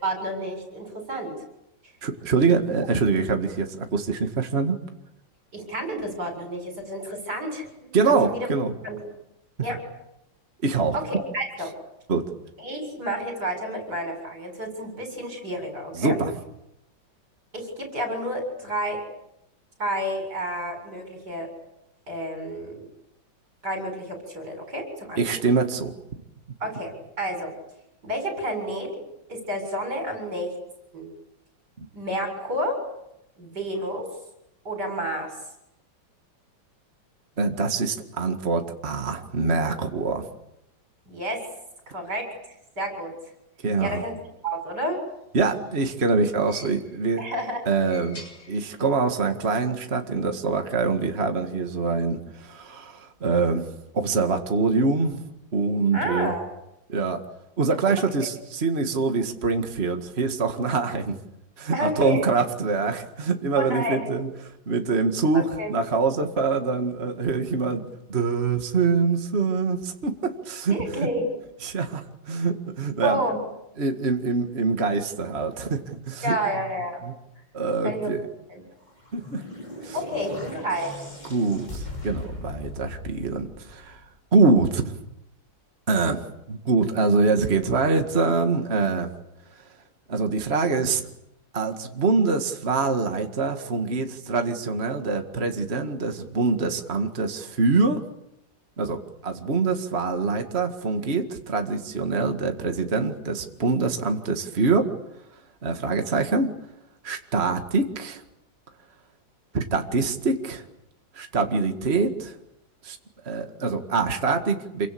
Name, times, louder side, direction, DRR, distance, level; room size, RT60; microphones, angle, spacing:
voice 1, 0.0-1.3 5.5-8.5 8.8-9.0 9.6-9.8 10.9-11.7 12.6-16.2 17.5-19.0 19.8-21.5 22.1-22.9 23.6-25.2 26.6-27.5 28.0-28.9 29.3-30.5 30.9-31.1 31.9-32.8 33.4-34.1 34.6-35.3 41.1-41.4 41.9-43.1 43.8-44.1 44.4-45.0 47.2-47.6 55.9-56.5 61.7-62.2 63.6-64.1 65.3-65.7 70.7-71.3 73.0-73.4 76.2-77.0 77.8-78.1 78.5-78.6 79.9-81.0, equal, 60° right, 4 dB, 8.2 m, -30 dB
voice 2, 2.0-4.8 7.9-8.7 10.6-11.0 12.1-12.3 15.9-16.3 25.2-25.9 31.8-31.9 37.4-40.3 43.6-44.0 45.3-47.3 47.7-53.7 53.9-55.2 55.5-56.3 56.9-57.2 57.6-61.1 61.6-64.3 64.7-71.1 71.6-73.2 73.8-76.4 77.0-77.1 77.5-78.2 79.1-79.4 79.8-79.9 81.3-84.0 84.3-84.9 85.9-89.1 90.1-91.0 91.5-98.0 98.8-104.9 105.6-106.5 107.0-108.2 109.5-110.6 111.1-112.4 112.8-113.0 113.3-114.9, right 4 dB, 35° right, 5 dB, 2.2 m, -24 dB
sound 1, 45.3-47.2 47.7-49.1 49.3-49.4 50.5-50.6, left 2 dB, 70° left, 8.1 m, -48 dB
sound 2, 78.8-84.2, left 2 dB, 20° left, 6.1 m, -38 dB
28.5 x 24.0 x 8.7 m, 0.85 s
omnidirectional pair, 2.0 m